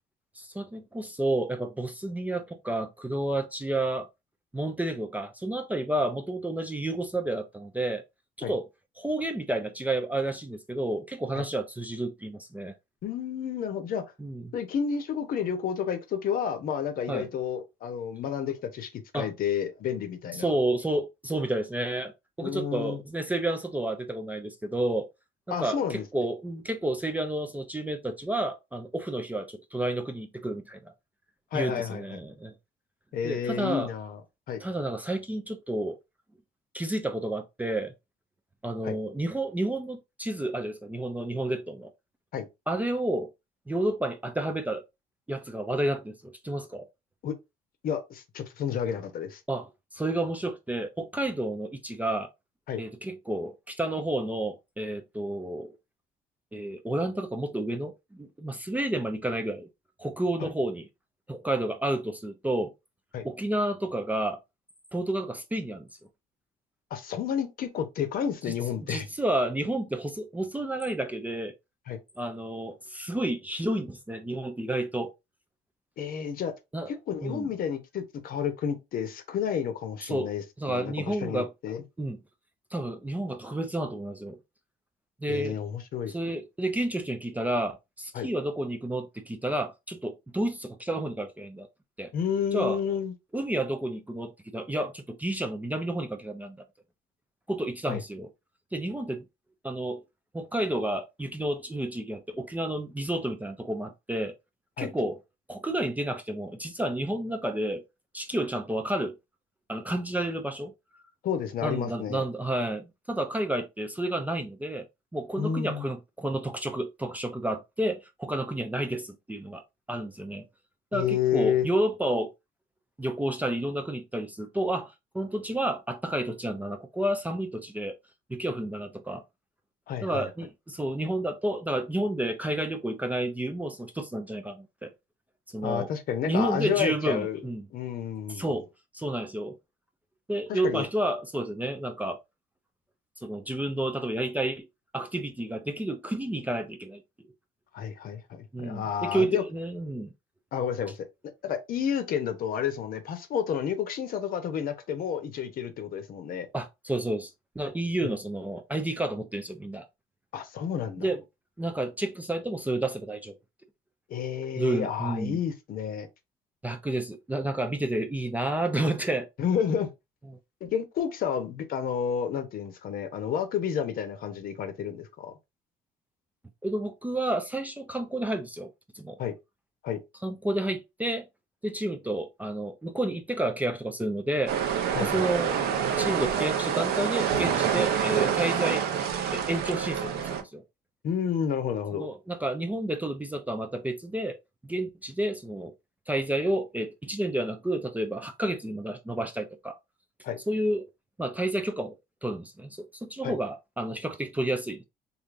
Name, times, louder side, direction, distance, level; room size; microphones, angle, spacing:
voice 1, 0.4-4.1 4.5-8.0 8.4-8.6 9.0-12.7 14.2-14.5 17.1-17.3 19.1-19.3 20.3-22.1 22.4-25.1 25.5-30.9 31.5-32.5 33.2-33.9 34.6-36.0 36.7-37.9 38.6-41.9 42.7-43.3 43.7-44.8 45.3-46.9 49.5-52.3 52.8-55.7 56.5-59.7 60.0-60.9 61.3-62.7 63.2-64.4 64.9-65.9 68.9-71.5 72.2-75.1 76.7-76.9 77.2-77.5 80.0-80.3 80.6-81.5 82.0-82.2 82.7-84.4 85.2-85.6 86.1-87.7 88.0-91.7 92.0-92.1 92.5-92.8 93.3-96.6 97.5-98.3 98.7-99.3 99.6-100.0 100.3-104.3 104.8-105.2 105.5-107.8 108.1-109.2 109.7-110.7 111.6-114.9 115.1-119.6 119.9-120.5 120.9-122.3 123.0-128.0 128.3-129.2 130.0-134.9 135.5-135.9 136.3-137.6 138.3-138.7 138.9-139.6 140.3-142.2 143.2-144.7 144.9-147.0 148.5-150.1 156.5-157.3 157.6-159.9 161.0-161.2 161.6-163.4 164.6-165.4 166.6-169.3 176.6-178.7 178.9-179.2 180.2-181.2 181.6-184.5 185.0-185.6 186.0-188.8 189.3-190.6 191.9-194.4 194.6-195.7 196.1-199.8 200.5-200.9 201.2-202.0 202.2-204.8, right 1 dB, 10° right, 0.5 m, -30 dB
voice 2, 13.0-14.0 14.5-20.5 22.4-23.0 25.5-26.0 31.5-32.2 33.1-34.2 34.5-34.6 38.8-39.0 42.3-42.5 47.2-47.4 47.8-49.4 52.7-52.8 60.4-60.5 63.1-63.3 66.9-69.1 71.9-72.0 76.0-76.5 76.9-81.8 85.3-86.1 88.1-88.3 92.1-93.1 97.9-98.0 104.8-104.9 111.2-112.2 115.4-115.9 120.9-121.7 129.9-130.3 135.6-137.4 137.7-138.6 140.5-140.9 147.7-149.4 150.5-151.1 151.4-156.5 160.3-161.1 164.1-166.1 169.4-169.9 170.6-175.3 179.2-179.3 179.8-180.0 184.9-185.2 191.0-192.1 200.2-200.4 203.2-203.4, left 8 dB, 60° left, 0.8 m, -30 dB
sound 1, 184.5-190.4, right 8 dB, 70° right, 0.7 m, -27 dB
3.3 x 2.6 x 2.5 m
cardioid pair, 110°, 17 cm